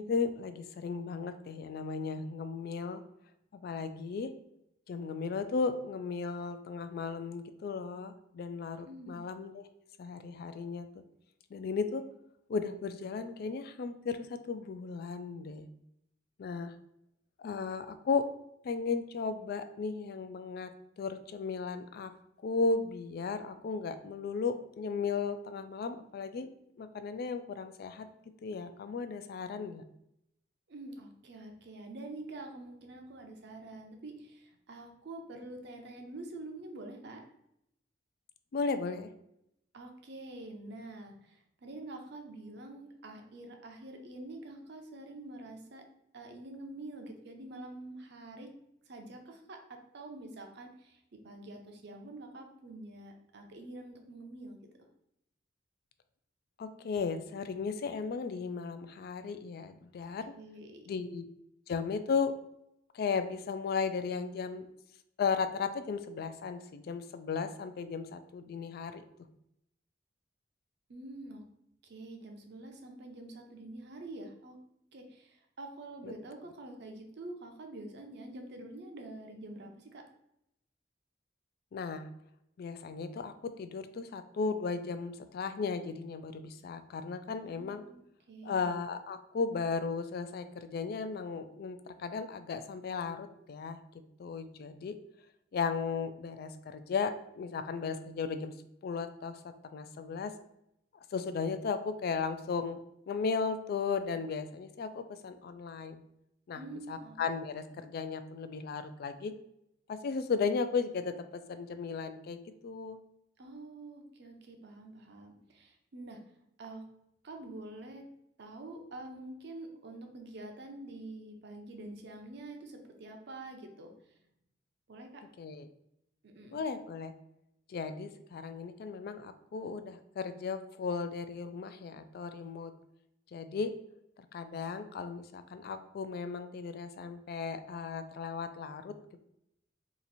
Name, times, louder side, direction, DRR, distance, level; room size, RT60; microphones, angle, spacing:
voice 1, 0.0-3.0 3.6-4.3 4.9-9.6 10.0-10.9 11.5-12.0 12.5-15.7 16.4-16.7 17.4-18.3 18.6-20.7 21.0-22.1 22.4-26.5 26.8-28.1 28.4-29.8 38.5-39.1 56.6-60.3 60.9-61.2 61.7-62.3 62.9-64.7 65.2-69.0 76.0-76.1 81.7-82.1 82.6-87.8 88.4-93.8 94.2-94.9 95.5-98.5 98.8-100.3 101.1-102.8 103.1-106.0 106.5-106.6 106.9-109.3 109.9-113.0 125.4-125.7 126.5-127.1 127.7-132.7 133.3-133.7 134.2-138.9, left 5 dB, 55° left, 10 dB, 0.3 m, -35 dB
voice 2, 8.8-9.2 30.7-37.2 39.7-45.8 46.1-48.5 48.9-54.6 60.3-60.9 70.9-71.4 71.8-74.6 74.9-80.0 87.3-88.7 106.6-107.2 113.4-116.2 116.6-116.8 117.2-118.0 118.4-123.9 124.9-125.2 126.2-126.6, right 2 dB, 65° right, 3 dB, 0.6 m, -46 dB
2.9 x 2.6 x 4.0 m, 0.79 s
head